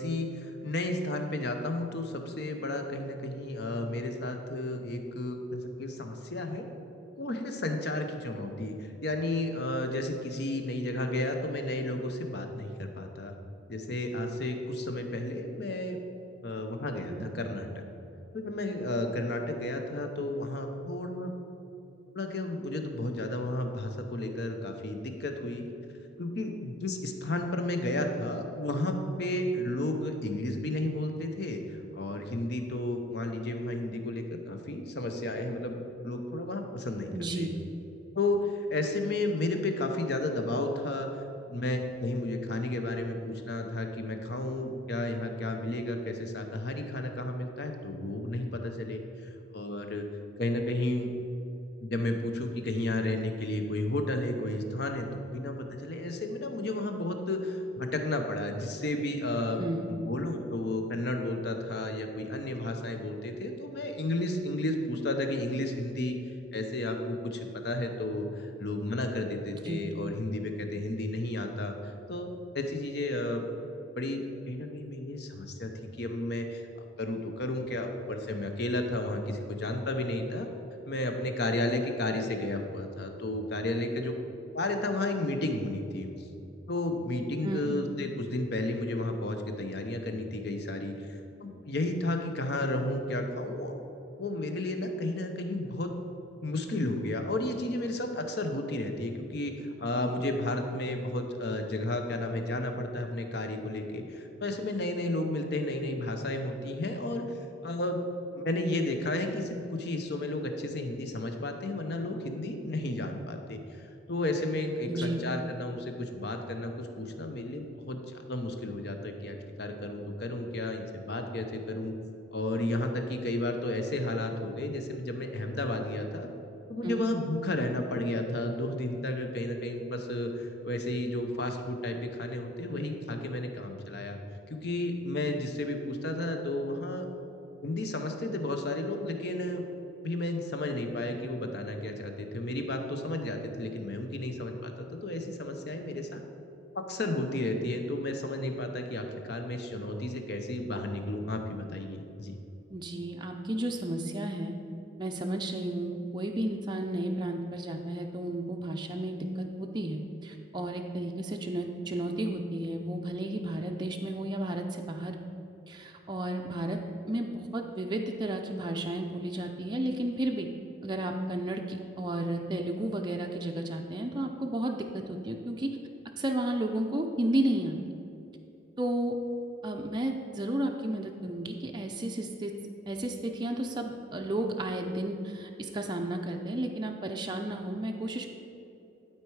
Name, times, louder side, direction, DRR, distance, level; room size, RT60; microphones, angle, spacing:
voice 1, 0.0-6.7 7.2-13.3 13.7-16.0 16.4-17.8 18.3-21.3 22.1-25.6 26.2-37.5 38.2-41.1 41.5-49.0 49.5-50.0 50.4-51.1 51.8-59.6 59.9-66.2 66.5-71.7 72.1-72.3 72.5-73.4 73.9-75.7 76.0-76.6 77.0-80.5 80.9-84.1 84.5-86.1 86.7-90.9 91.4-93.8 94.2-95.9 96.4-99.5 99.8-107.2 107.6-108.0 108.3-113.8 114.1-118.0 118.3-121.9 122.3-126.3 126.7-134.2 134.5-137.1 137.6-139.6 140.0-146.2 146.7-152.4, left 1 dB, 55° left, 5 dB, 0.7 m, -32 dB
voice 2, 37.1-37.5 59.6-59.9 69.6-69.9 87.4-87.7 114.9-115.3 126.8-127.1 152.7-154.6 155.0-165.2 165.7-166.8 167.1-170.5 170.8-175.7 176.2-177.8 178.8-179.2 179.6-182.5 182.9-188.3, right 1 dB, 20° right, 2 dB, 0.4 m, -33 dB
11.5 x 4.5 x 4.7 m, 2.8 s
head